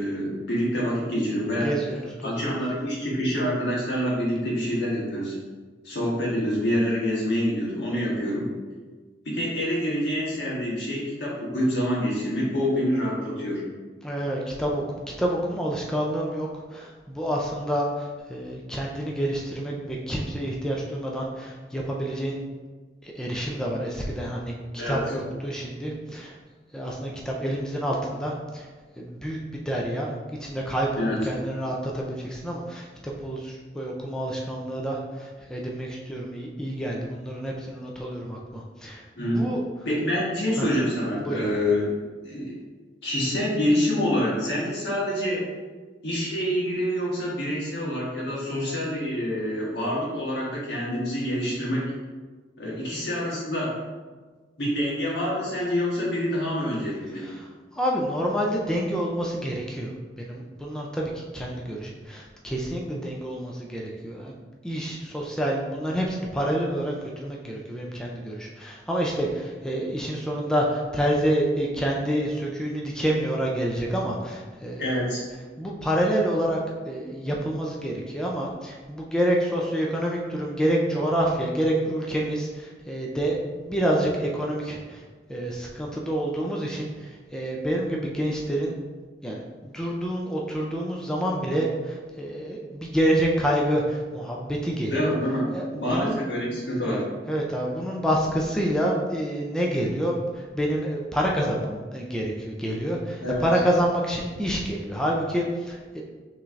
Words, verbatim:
birlikte vakit geçiriyorum veya Geziyoruz, akşamları tozuyoruz. iş çıkışı arkadaşlarla birlikte bir şeyler yapıyoruz. Sohbet ediyoruz. Bir yerlere gezmeye gidiyoruz. Onu yapıyorum. Bir de eve gelince en sevdiğim şey kitap okuyup zaman geçirmek. Bu beni rahatlatıyor. Evet, kitap oku kitap okuma alışkanlığım yok. Bu aslında e, kendini geliştirmek ve kimseye ihtiyaç duymadan yapabileceğin e, erişim de var. Eskiden hani kitap Evet. yoktu, şimdi e, aslında kitap elimizin altında. E, büyük bir derya. İçinde kaybolup Evet. kendini rahatlatabileceksin ama kitap oluş, ve okuma alışkanlığı da edinmek istiyorum. İyi, iyi geldi. Bunların hepsini not alıyorum aklıma. Hı. Bu Peki ben bir şey Heh, soracağım sana. buyur. Ee, kişisel gelişim olarak sence sadece işle ilgili mi yoksa bireysel olarak ya da sosyal bir e, varlık olarak da kendimizi geliştirmek e, ikisi arasında bir denge var mı sence yoksa biri daha mı öncelikli? Abi normalde denge olması gerekiyor. Benim bunlar tabii ki kendi görüşüm. Kesinlikle denge olması gerekiyor. Yani İş, sosyal bunların hepsini paralel olarak götürmek gerekiyor. Benim kendi görüşüm. Ama işte e, işin sonunda terzi e, kendi söküğünü dikemiyor'a gelecek ama e, Evet. bu paralel olarak e, yapılması gerekiyor ama bu gerek sosyoekonomik durum, gerek coğrafya, gerek ülkemiz e, de birazcık ekonomik e, sıkıntıda olduğumuz için e, benim gibi gençlerin yani durduğun, oturduğumuz zaman bile e, bir gelecek kaygı muhabbeti Değil geliyor. mi? Değil mi? E, bunun Maalesef öyle bir sıkıntı var. Evet abi, bunun baskısıyla e, ne geliyor? Benim e, para kazanmam e, gerekiyor, geliyor. E, para Evet. kazanmak için iş geliyor. Halbuki e,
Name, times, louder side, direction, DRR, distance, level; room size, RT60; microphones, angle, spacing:
voice 1, 0.0-1.7 2.2-5.4 5.8-8.5 9.2-13.6 24.8-25.0 31.0-31.2 39.2-39.4 39.8-41.9 42.2-42.5 43.0-45.5 46.0-51.9 52.6-53.8 54.6-57.3 74.8-75.2 94.9-95.5 95.8-97.0 103.2-103.4, equal, 75° left, -5 dB, 1.4 m, -26 dB
voice 2, 1.6-2.6 14.0-22.4 23.0-24.5 24.8-26.4 26.7-28.6 29.0-39.6 40.1-40.2 40.5-40.7 41.2-41.5 57.1-57.5 57.7-64.4 64.6-66.9 67.2-75.0 75.6-76.6 76.9-85.0 85.3-88.8 89.2-95.1 95.5-96.2 96.8-100.2 100.5-106.0, right 1 dB, 5° left, -2 dB, 0.4 m, -28 dB
5.8 x 3.2 x 2.5 m, 1.4 s
head